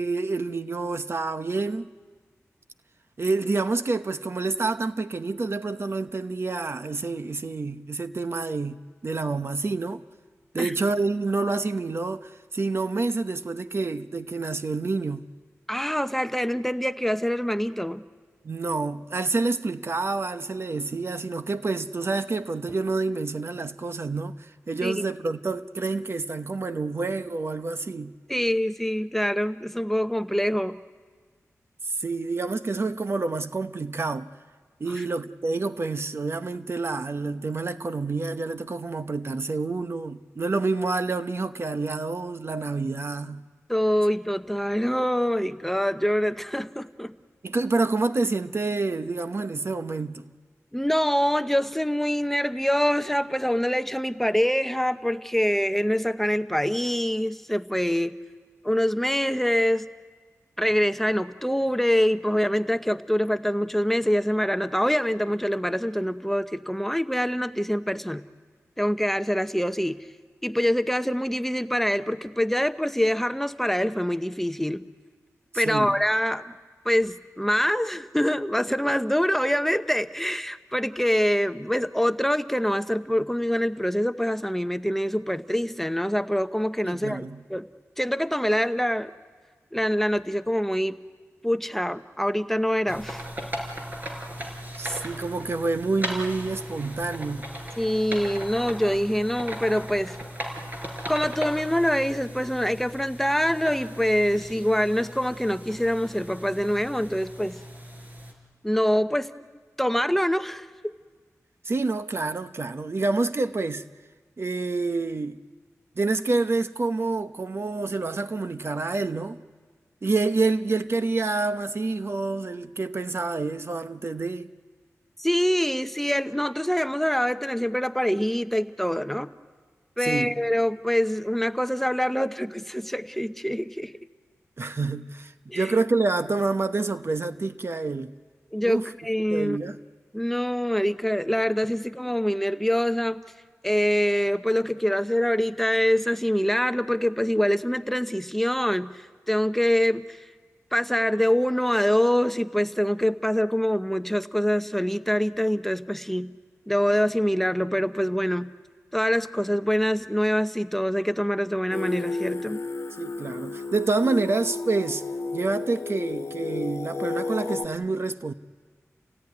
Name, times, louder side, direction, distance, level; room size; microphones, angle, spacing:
voice 1, 0.0-1.9 3.2-10.0 10.5-15.2 18.4-28.1 31.9-34.3 34.8-43.4 47.4-50.3 75.5-75.9 86.8-87.4 94.8-97.5 111.6-113.9 114.4-115.4 116.0-119.4 120.0-124.5 130.0-130.3 134.6-138.1 138.6-138.8 139.3-139.8 163.0-165.0 165.3-168.3, right 3 dB, 50° right, 0.9 m, -28 dB
voice 2, 15.7-18.0 24.8-24.9 28.3-30.8 34.9-35.0 43.7-47.1 50.7-58.2 58.6-59.9 60.6-68.2 68.8-70.0 70.4-74.8 75.5-76.4 76.8-87.6 88.0-89.1 89.7-91.0 91.4-93.2 97.8-100.2 101.1-107.6 108.6-109.3 109.8-110.7 125.2-129.3 130.0-133.9 135.5-135.7 138.5-139.6 140.1-143.2 143.6-150.2 150.7-156.3 156.7-158.5 158.9-162.6, equal, 5° left, 0.8 m, -25 dB
sound 1, 92.9-108.3, equal, 35° right, 4.8 m, -37 dB
Singing, 161.7-167.7, left 3 dB, 60° left, 1.3 m, -32 dB
29.0 x 17.5 x 9.6 m
wide cardioid pair, 70°, 5 cm